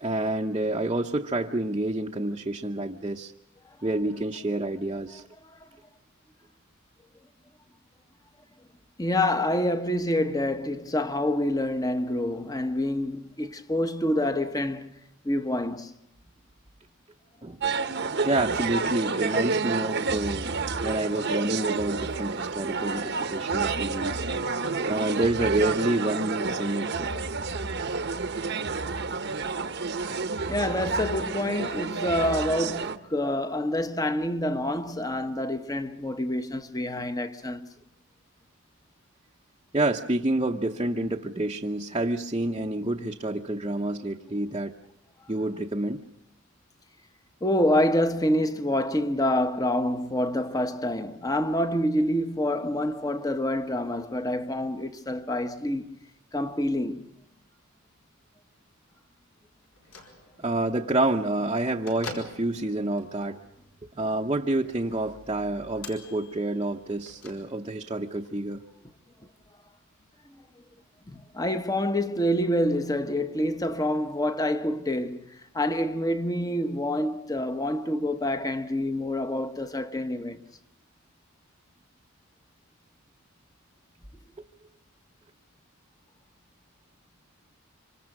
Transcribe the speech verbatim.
And uh, I also try to engage in conversations like this where we can share ideas. Yeah, I appreciate that. It's a how we learn and grow and being exposed to the different viewpoints. Yeah, absolutely. It reminds me of uh, when I was learning about different historical interpretation of events. Uh, there is a rarely one resonate with. Yeah, that's a good point. It's uh, about uh, understanding the norms and the different motivations behind actions. Yeah, speaking of different interpretations, have you seen any good historical dramas lately that you would recommend? Oh, I just finished watching The Crown for the first time. I'm not usually for one for the royal dramas, but I found it surprisingly compelling. Uh, The Crown. Uh, I have watched a few seasons of that. Uh, what do you think of the of their portrayal of this uh, of the historical figure? I found it really well researched, at least from what I could tell, and it made me want uh, want to go back and read more about the certain events.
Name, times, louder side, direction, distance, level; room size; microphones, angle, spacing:
voice 1, 0.0-3.3 3.8-5.2 17.4-17.6 18.2-20.5 20.8-24.2 24.9-27.1 39.7-44.7 45.3-46.0 60.4-63.4 64.0-68.6 84.4-84.5, right 2 dB, 25° right, 0.8 m, -28 dB
voice 2, 9.0-15.0 15.2-15.9 29.3-29.4 30.5-37.6 47.4-55.9 56.3-57.0 71.1-80.4, left 1 dB, 15° left, 1.0 m, -27 dB
sound 1, 17.6-33.0, right 4 dB, 50° right, 1.0 m, -29 dB
Bell / Microwave oven, 59.6-67.9, left 2 dB, 75° left, 4.9 m, -47 dB
26.0 x 25.5 x 6.0 m
head